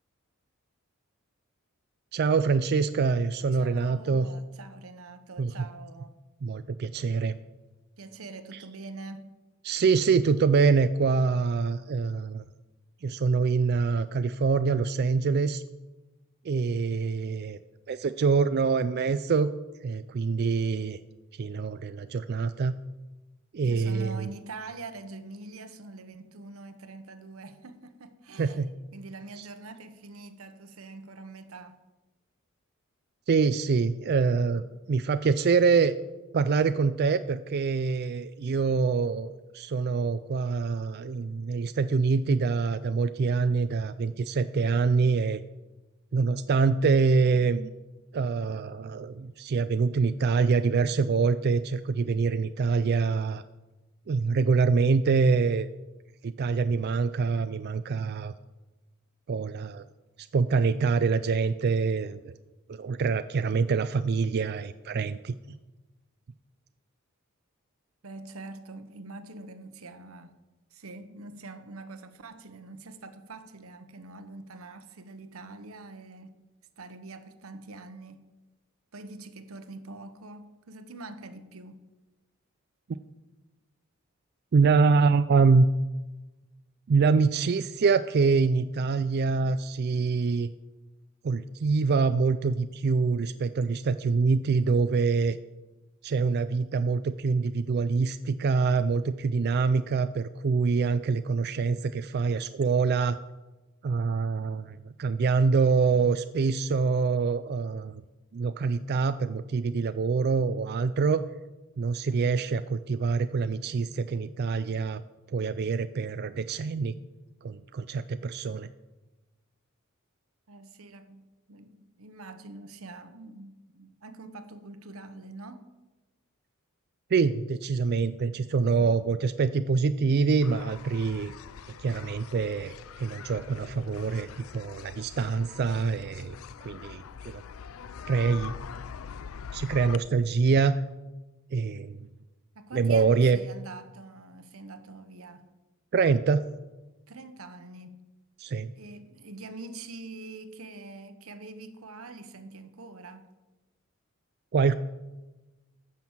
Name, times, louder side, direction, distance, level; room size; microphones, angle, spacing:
voice 1, 2.1-4.3 5.4-5.5 6.4-7.4 8.5-8.6 9.6-12.4 13.0-15.6 16.4-17.6 17.9-19.5 19.8-21.0 21.4-22.8 23.5-24.3 28.4-28.7 29.4-29.5 33.3-34.6 34.9-35.9 36.3-45.4 46.1-47.7 48.1-53.4 54.1-55.7 56.2-58.3 59.3-59.8 60.3-62.3 62.7-65.6 84.5-85.7 86.9-90.5 91.2-95.4 96.0-103.2 103.8-108.0 108.3-111.2 111.8-115.0 115.3-116.9 117.4-118.7 127.1-131.3 131.8-136.3 136.6-137.4 138.1-138.5 139.5-140.8 141.5-142.0 142.7-143.4 145.9-146.4 148.4-148.7 154.5-154.7, right 4 dB, 50° right, 0.4 m, -25 dB
voice 2, 3.5-6.2 8.0-9.3 23.6-31.8 34.5-34.7 68.0-70.4 70.7-76.4 76.8-78.3 78.9-81.9 120.5-125.7 142.5-145.5 147.1-148.1 148.7-153.3, right 3 dB, 85° right, 1.0 m, -44 dB
sound 1, 130.4-140.0, left 6 dB, 80° left, 0.5 m, -43 dB
15.0 x 6.0 x 7.2 m
head